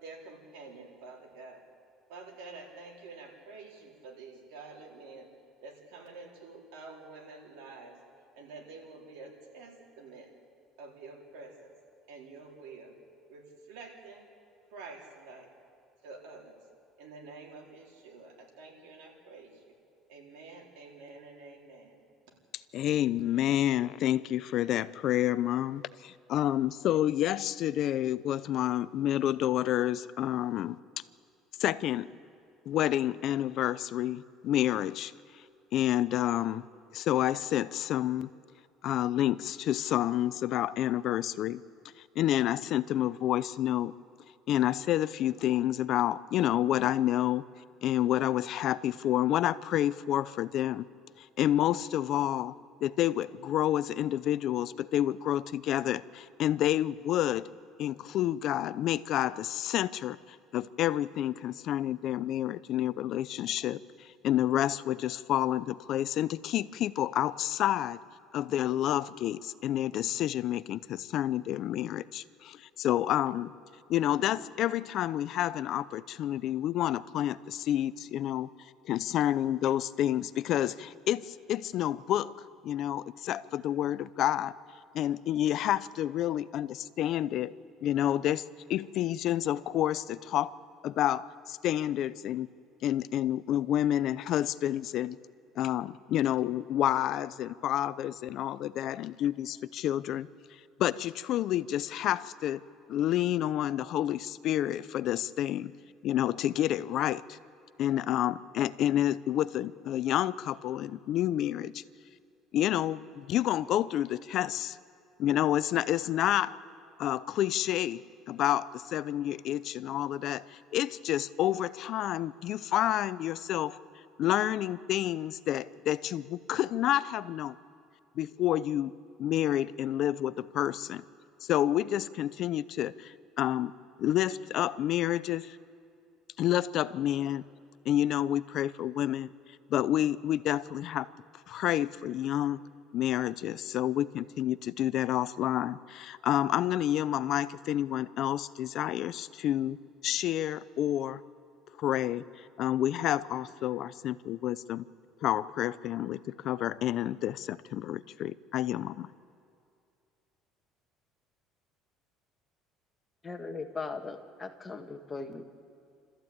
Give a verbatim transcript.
their companion, Father God. Father God, I thank you and I praise you for these godly men that's coming into our women's lives, and that they will be a testament of your presence and your will, reflecting Christ-like to others. In the name of Yeshua, I thank you and I praise you. Amen, amen, and amen. Amen. Thank you for that prayer, Mom. Um, so yesterday was my middle daughter's um second wedding anniversary marriage. And um so I sent some uh links to songs about anniversary. And then I sent them a voice note and I said a few things about, you know, what I know and what I was happy for and what I prayed for for them. And most of all, that they would grow as individuals, but they would grow together and they would include God, make God the center of everything concerning their marriage and their relationship. And the rest would just fall into place, and to keep people outside of their love gates and their decision making concerning their marriage. So, um, you know, that's every time we have an opportunity, we want to plant the seeds, you know, concerning those things, because it's it's no book, you know, except for the word of God. And you have to really understand it. You know, there's Ephesians, of course, that talk about standards and and and women and husbands and um, you know, wives and fathers and all of that, and duties for children. But you truly just have to lean on the Holy Spirit for this thing, you know, to get it right. And um and, and it, with a, a young couple and new marriage, you know, you're gonna go through the tests. You know, it's not it's not a cliche about the seven year itch and all of that. It's just over time you find yourself learning things that that you could not have known before you married and lived with a person. So we just continue to um, lift up marriages, lift up men, and you know we pray for women, but we we definitely have to pray for young marriages. So we continue to do that offline. Um, I'm going to yield my mic if anyone else desires to share or pray. Um, we have also our Simply Wisdom Power Prayer family to cover in the September retreat. I yield my mic. Heavenly Father, I come before you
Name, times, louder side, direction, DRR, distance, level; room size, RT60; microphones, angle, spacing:
voice 1, 0.0-1.6 2.1-5.3 5.6-8.0 8.3-10.3 10.8-11.7 12.1-12.9 13.3-14.3 14.7-15.5 16.0-16.6 17.0-19.8 20.1-22.0, right 3 dB, 90° right, -1 dB, 4.1 m, -48 dB
voice 2, 22.7-30.8 31.6-32.1 32.7-35.4 35.7-36.7 36.9-38.3 38.8-41.6 42.0-43.9 44.5-47.4 47.8-50.9 51.2-52.5 52.8-57.5 57.8-68.0 68.3-73.5 73.9-82.4 82.6-84.6 84.9-87.5 87.8-88.4 88.7-90.5 90.8-92.5 92.8-95.2 95.6-102.6 102.9-105.7 106.0-107.4 107.8-111.8 112.5-114.8 115.2-116.6 117.0-123.8 124.2-127.6 128.1-128.9 129.2-131.0 131.4-133.7 134.0-135.6 136.4-137.4 137.8-139.3 139.7-141.1 141.5-142.6 142.9-149.8 150.0-151.2 151.8-154.8 155.2-159.1, left 12 dB, 60° left, 17 dB, 0.6 m, -29 dB
voice 3, 163.2-165.4, left 4 dB, 20° left, 5 dB, 1.6 m, -39 dB
29.5 x 13.5 x 8.8 m, 2.4 s
cardioid pair, 120°, 0 cm